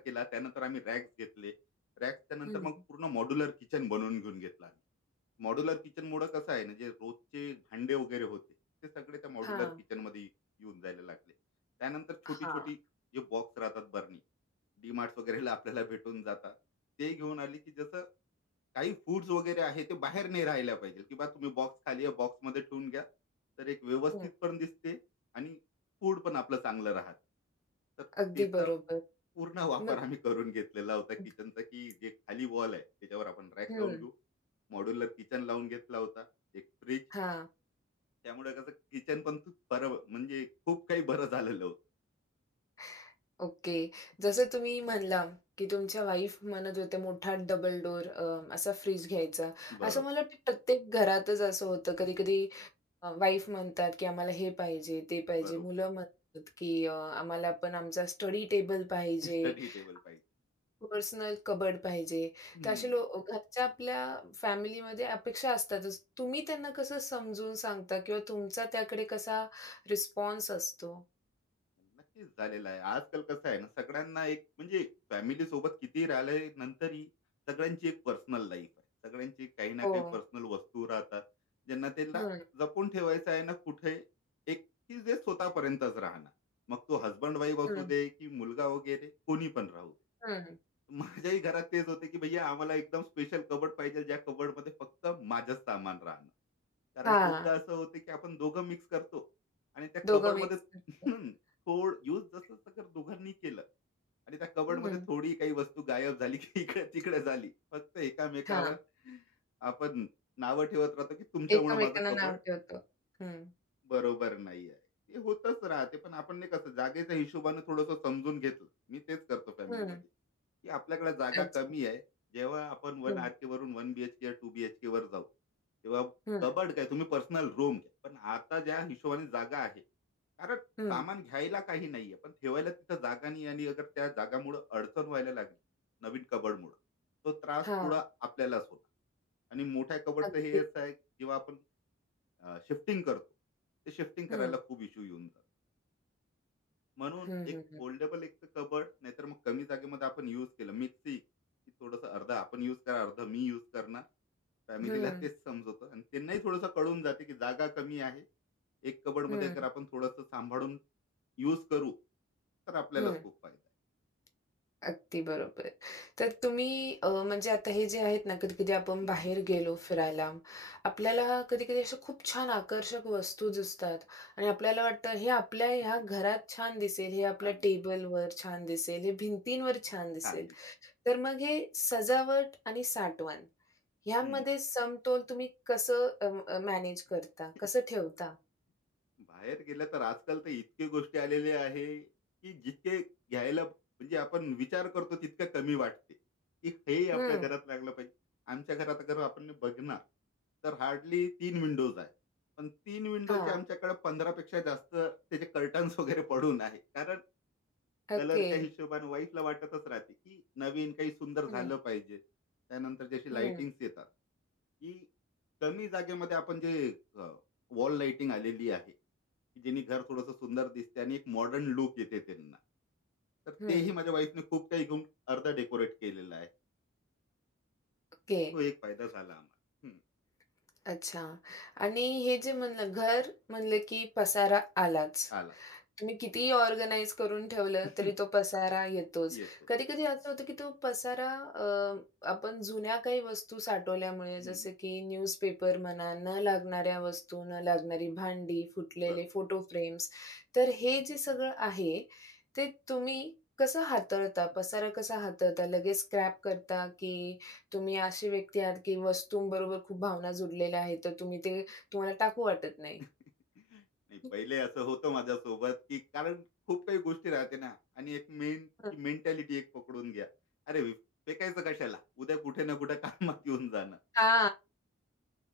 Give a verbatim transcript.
केला. त्यानंतर आम्ही रॅक्स घेतले. रॅक्सच्या नंतर हं. मग पूर्ण मॉड्युलर किचन बनवून घेऊन घेतलं आम्ही. मॉड्युलर किचनमुळं कसं आहे ना, जे रोजचे भांडे वगैरे होते, ते सगळे त्या मॉड्युलर हां, किचनमध्ये येऊन जायला लागले. त्यानंतर छोटी-छोटी हां. जे बॉक्स राहतात बरणी, डी-मार्ट्स वगैरेला आपल्याला भेटून जातात. ते घेऊन आले, की जसं काही फूड्स वगैरे आहे ते बाहेर नाही राहायला पाहिजे, की बा तुम्ही बॉक्स खाली आहे, बॉक्समध्ये ठेवून घ्या. तर एक व्यवस्थित हं. पण दिसते आणि फूड पण आपलं चांगलं राहतं. तर अगदी त्याचा बरोबर. पूर्ण वापर मग आम्ही करून घेतलेला होता किचनचा, की जे खाली वॉल आहे त्याच्यावर आपण रॅक लावून हं. घेऊ. मॉड्युलर किचन लावून घेतला होता. एक फ्रिज. हां. त्यामुळे कसं किचन पण खूप बरं म्हणजे खूप काही बरं झालेलं होतं. ओके. जसं तुम्ही म्हणला, की तुमच्या वाईफ म्हणत होत्या मोठा डबल डोअर अ, असा फ्रिज घ्यायचा. असं बरोबर. मला वाटतं प्रत्येक घरातच असं होतं. कधी-कधी अ, वाईफ म्हणतात, की आम्हाला हे पाहिजे, ते पाहिजे. बरोबर. मुलं म्हणतात, की अ, आम्हाला पण आमचा स्टडी टेबल पाहिजे. स्टडी टेबल पाहिजे. पर्सनल कबर्ड पाहिजे. तर असे हं. लो घरच्या आपल्या फॅमिलीमध्ये अपेक्षा असतातच. तुम्ही त्यांना कसं समजून सांगता किंवा तुमचा त्याकडे कसा रिस्पॉन्स असतो? नक्कीच झालेलं आहे. आजकाल कसं आहे ना, सगळ्यांना एक म्हणजे फॅमिली सोबत कितीही राहिले नंतरही सगळ्यांची एक पर्सनल लाईफ आहे. सगळ्यांची काही ना हो. काही पर्सनल वस्तू राहतात, ज्यांना त्यांना हं. जपून ठेवायचं आहे ना कुठे, एक की जे स्वतःपर्यंतच राहणार. मग तो हसबंड वाईफ असू हं. दे, की मुलगा वगैरे कोणी पण राहू दे. हं. माझ्याही घरात तेच होते, की भैय्या आम्हाला एकदम स्पेशल कबर्ड पाहिजे, ज्या कबर्डमध्ये फक्त माझंच सामान राहणार. कारण खूपदा हां. असं होते, की आपण दोघं मिक्स करतो आणि त्या दोघं कबर्डमध्ये मिक्स करतात. थोड यूज जसं जर दोघांनी केलं आणि त्या कबर्डमध्ये हं. थोडी काही वस्तू गायब झाली की इकडे-तिकडे झाली. फक्त एकामेकावर हां. आपण नावं ठेवत राहतो, की तुमच्यामुळं माझं एकमेकांना नाव कबर्ड ठेवतो. हं. बरोबर नाही आहे. ते होतच राहते. पण आपण नाही कसं जागेच्या हिशोबाने थोडंसं समजून घेतलं. मी तेच करतो हं. फॅमिलीमध्ये, की आपल्याकडे जागा अच्छा. कमी आहे. जेव्हा आपण एक हं. आर-के वरून एक बी-एच-के या दोन बी-एच-के वर जाऊ, तेव्हा हं. कबर्ड काय तुम्ही पर्सनल रूम घ्या. पण आता ज्या हिशोबाने जागा आहे, कारण हं. सामान घ्यायला काही नाहीये, पण ठेवायला तिथं जागा नाही आणि अगर त्या जागामुळं अडचण व्हायला लागली, नवीन कबर्डमुळं, तो त्रास हां. पुढं आपल्यालाच होणार. आणि मोठ्या कबर्डचं हे अगदी. असं आहे, जेव्हा आपण शिफ्टिंग करतो, ते शिफ्टिंग हं. करायला खूप इश्यू येऊन जातो. म्हणून हं, एक हं, हं. फोल्डेबल एक कबर्ड, नाहीतर मग कमी जागेमध्ये आपण यूज केलं मिक्सी, की थोडंसं अर्ध आपण यूज करा, अर्ध मी यूज करणार. फॅमिलीला हं. तेच समजवतो आणि त्यांनाही थोडंसं कळून जाते, की जागा कमी आहे. एक कबर्डमध्ये अगर हं. आपण थोडंसं सांभाळून यूज करू, तर आपल्यालाच हं. खूप फायदा आहे. अगदी बरोबर. तर तुम्ही अ, म्हणजे आता हे जे आहेत ना, कधी-कधी आपण बाहेर गेलो फिरायला, आपल्याला कधी-कधी अशा खूप छान आकर्षक वस्तू दिसतात आणि आपल्याला वाटतं हे आपल्या ह्या घरात छान दिसेल, हे आपल्या छान टेबलवर छान दिसेल, हे भिंतींवर छान छान दिसेल. दिसते. तर मग हे सजावट आणि साठवण हं. ह्यामध्ये समतोल तुम्ही कसं अ, मॅनेज करता? कसं ठेवता? बाहेर गेलं तर आजकाल तर इतके गोष्टी आलेले आहे, की जितके घ्यायला म्हणजे आपण विचार करतो तितकं कमी वाटते, की हे आपल्या हं. घरात लागलं पाहिजे. आमच्या घरात अगर आपण बघणार, तर हार्डली तीन विंडोज आहे. पण तीन विंडोचे हां. आमच्याकडे पंधरा पेक्षा जास्त त्याचे कर्टन्स वगैरे पडून आहे. कारण ओके. कलरच्या हिशोबाने वाईफला वाटतच राहते, की नवीन काही सुंदर हं. झालं पाहिजे. त्यानंतर जशी हं. लाइटिंग्स येतात, की कमी जागेमध्ये आपण जे वॉल लाइटिंग आलेली आहे, की ज्यांनी घर थोडंसं सुंदर दिसते आणि एक मॉडर्न लुक येते त्यांना. तर तेही हं. माझ्या वाईफने खूप काही घेऊन अर्ध डेकोरेट केलेलं आहे. ओके. तो एक फायदा झाला आम्हाला. हं. अच्छा. आणि हे जे म्हणलं घर म्हणलं की पसारा आलाच. आला. तुम्ही कितीही ऑर्गनाइज करून ठेवलं तरी तो पसारा येतोच. येतो. कधी-कधी असं होतं की तो पसारा अ, आपण जुन्या काही वस्तू साठवल्यामुळे हं. जसं की न्यूजपेपर म्हणा, न लागणाऱ्या वस्तू, न लागणारी भांडी, फुटलेले बरोबर. Photo frames. तर हे जे सगळं आहे, ते तुम्ही कसं हाताळता? पसारा कसा हाताळता? लगेच स्क्रॅप करता की तुम्ही अशी व्यक्ती आहात की वस्तूंबरोबर खूप भावना जुडलेल्या आहेत, तर तुम्ही ते तुम्हाला टाकू वाटत नाही? नाही, पहिले असं होतं माझ्यासोबत, की कारण खूप काही गोष्टी राहते ना आणि एक मेन हं. मेंटॅलिटी एक पकडून घ्या. अरे, फेकायचं कशाला? उद्या कुठे ना कुठे कामात येऊन जाणार. हां.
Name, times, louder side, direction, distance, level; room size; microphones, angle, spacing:
voice 1, 0.0-1.5 2.0-4.7 5.4-8.4 9.0-10.3 10.6-11.2 11.8-12.8 13.1-14.2 14.8-16.5 17.0-18.1 18.7-23.0 23.6-25.0 25.3-25.6 26.0-27.1 28.4-28.7 29.4-32.8 33.1-34.1 34.7-36.2 36.8-37.0 38.2-38.6 38.9-39.4 39.7-41.7 49.7-50.0 55.4-55.6 59.2-60.2 62.6-62.9 72.2-77.1 77.5-78.7 79.0-81.2 81.7-82.3 82.5-84.0 84.5-84.6 84.9-86.3 86.7-89.9 90.9-94.7 95.0-96.3 97.0-99.2 99.8-100.5 100.9-101.3 101.7-103.6 104.3-108.8 109.1-109.2 109.6-110.1 110.4-111.9 112.2-112.4 113.9-114.7 115.1-118.5 118.9-120.0 120.6-122.0 122.3-125.2 125.8-126.1 126.4-129.7 130.4-130.6 130.9-135.5 136.0-136.7 137.2-138.7 139.5-140.9 141.2-141.6 142.4-143.2 143.9-145.3 147.0-148.3 148.6-151.2 151.8-154.0 154.7-158.2 158.8-160.8 161.4-161.9 162.7-163.1 177.4-177.5 180.2-180.5 184.2-184.4 189.3-192.1 192.4-193.0 193.3-193.7 194.0-195.9 196.6-198.1 198.5-200.0 200.6-202.1 202.6-207.2 208.2-212.2 212.7-214.1 214.8-215.0 215.6-217.4 217.7-218.8 219.6-222.6 223.5-226.5 228.5-229.4 229.8-230.0 235.3-235.5 238.0-238.1 239.3-239.5 244.4-244.7 249.1-249.2 263.7-263.8 264.1-270.3 270.7-270.9 271.3-274.0, left 6 dB, 85° left, 0.3 m, -36 dB
voice 2, 9.4-9.8 12.3-12.7 24.1-24.3 28.2-29.0 29.8-30.0 33.7-34.0 37.1-37.5 42.8-43.1 43.4-52.7 53.0-56.1 56.6-59.8 60.9-71.0 79.8-80.2 82.1-82.4 87.7-87.9 90.2-90.6 97.0-97.5 100.0-100.5 101.0-101.1 104.7-105.1 108.5-108.8 111.5-112.8 113.2-113.5 119.7-120.0 121.3-121.5 123.1-123.3 126.3-126.5 130.8-131.0 137.6-138.0 140.2-140.4 144.3-144.5 147.3-147.8 154.8-155.3 159.3-159.6 163.0-163.2 164.8-165.5 165.8-183.5 184.1-188.4 197.1-197.4 203.3-203.6 208.1-208.6 211.5-211.7 213.3-213.6 223.6-223.9 228.3-228.6 230.9-253.3 253.6-263.0 264.2-264.3 268.8-268.9 274.1-274.5, left 1 dB, 15° left, 0.4 m, -33 dB
2.3 x 2.1 x 3.4 m
head